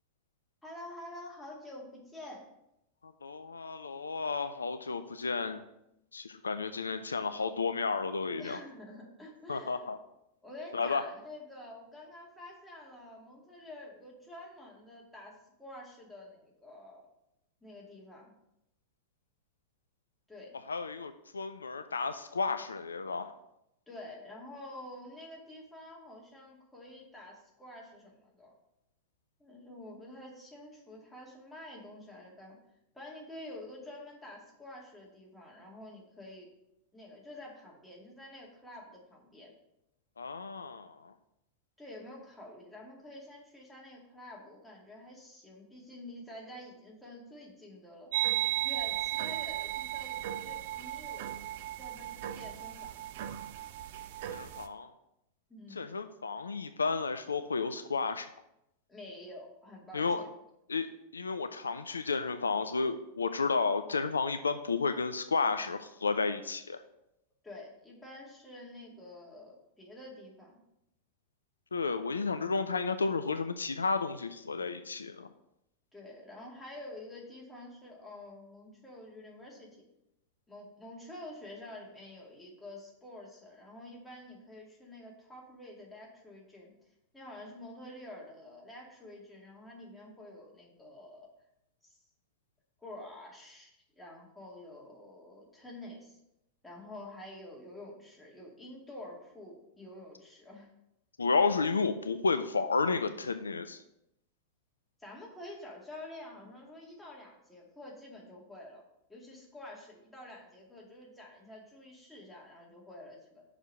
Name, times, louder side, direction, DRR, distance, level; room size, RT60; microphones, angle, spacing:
voice 1, 0.6-2.5 8.4-9.9 10.4-17.1 17.6-18.3 20.3-20.6 23.9-28.5 29.4-32.6 32.9-36.5 36.9-39.5 41.8-48.3 48.6-51.5 51.8-53.1 55.5-55.9 58.9-60.3 67.4-70.6 75.9-79.8 80.5-86.7 87.1-91.3 91.8-92.0 92.8-93.7 94.0-96.2 96.6-100.7 105.0-108.8 109.1-113.4, left 1 dB, 5° left, -3 dB, 2.3 m, -48 dB
voice 2, 3.2-5.6 6.1-8.6 9.5-10.0 10.7-11.0 20.7-23.3 40.2-41.0 54.3-54.9 55.7-58.3 59.9-60.2 60.7-60.9 61.1-66.8 71.7-75.3 101.2-103.8, left 4 dB, 75° left, 9 dB, 0.4 m, -32 dB
sound 1, 48.1-54.7, right 14 dB, 50° right, 0.5 m, -35 dB
6.2 x 4.9 x 6.3 m, 0.83 s
figure-of-eight pair, 90°, 0 cm